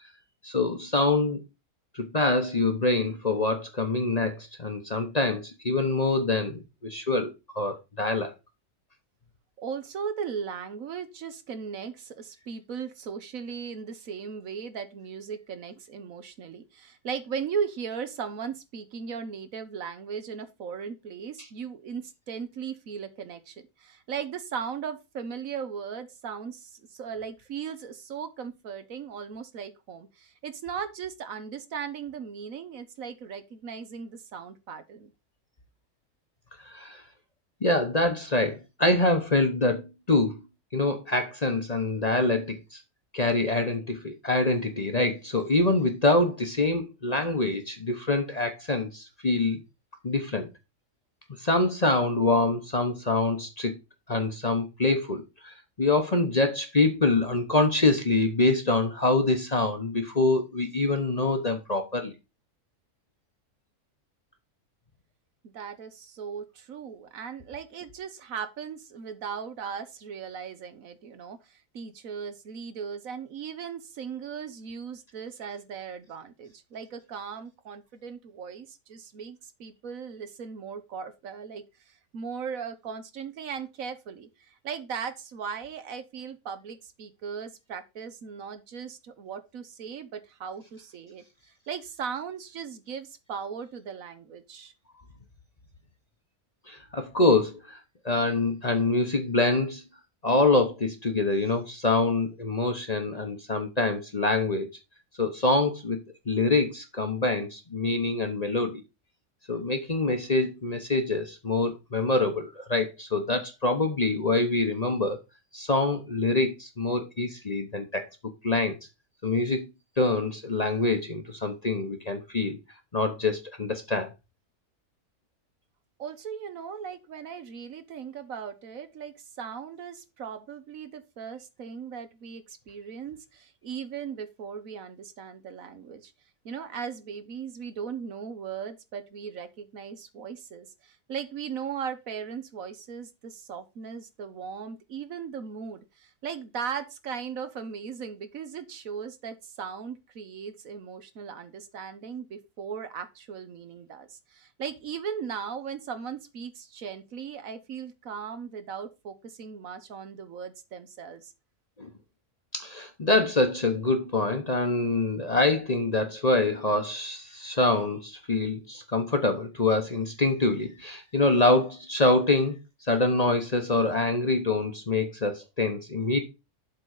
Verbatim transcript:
So sound prepares your brain for what's coming next, and sometimes even more than visual or dialogue. Also, the language just connects us people socially in the same way that music connects emotionally. Like when you hear someone speaking your native language in a foreign place, you instantly feel a connection. Like the sound of familiar words sounds so, like feels so comforting, almost like home. It's not just understanding the meaning, it's like recognizing the sound pattern. Yeah, that's right. I have felt that too. You know, accents and dialectics carry identity, identity, right? So even without the same language, different accents feel different. Some sound warm, some sound strict, and some playful. We often judge people unconsciously based on how they sound before we even know them properly. That is so true. And like it just happens without us realizing it, you know. Teachers, leaders, and even singers use this as their advantage. Like a calm, confident voice just makes people listen more, cor- uh, like, more uh, constantly and carefully. Like that's why I feel public speakers practice not just what to say, but how to say it. Like sounds just gives power to the language. Of course, and and music blends all of this together, you know, sound, emotion, and sometimes language. So songs with lyrics combines meaning and melody, so making message messages more memorable, right? So that's probably why we remember song lyrics more easily than textbook lines. So music turns language into something we can feel, not just understand. Also, you know, like when I really think about it, like sound is probably the first thing that we experience even before we understand the language. You know, as babies, we don't know words, but we recognize voices. Like we know our parents' voices, the softness, the warmth, even the mood. Like that's kind of amazing because it shows that sound creates emotional understanding before actual meaning does. Like even now, when someone speaks gently, I feel calm without focusing much on the words themselves. That's such a good point, and I think that's why harsh sounds feels comfortable to us instinctively. You know, loud shouting, sudden noises, or angry tones makes us tense immediately.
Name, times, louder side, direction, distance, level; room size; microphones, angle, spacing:
voice 1, 0.4-1.4 1.9-8.3 36.6-37.0 37.6-40.4 40.7-42.8 43.1-49.6 50.0-50.5 51.4-53.8 54.1-62.1 96.7-97.8 98.0-99.8 100.2-104.7 105.2-108.8 109.5-115.2 115.5-118.0 118.4-118.8 119.2-119.7 120.0-122.6 122.9-124.1 161.8-161.9 162.5-172.6 172.8-176.2, left 2 dB, 30° left, 1.0 m, -25 dB
voice 2, 9.6-35.1 65.4-91.2 91.7-94.7 126.0-136.1 136.4-161.3, right 7 dB, 65° right, 1.3 m, -38 dB
7.6 x 3.9 x 6.4 m
omnidirectional pair, 1.6 m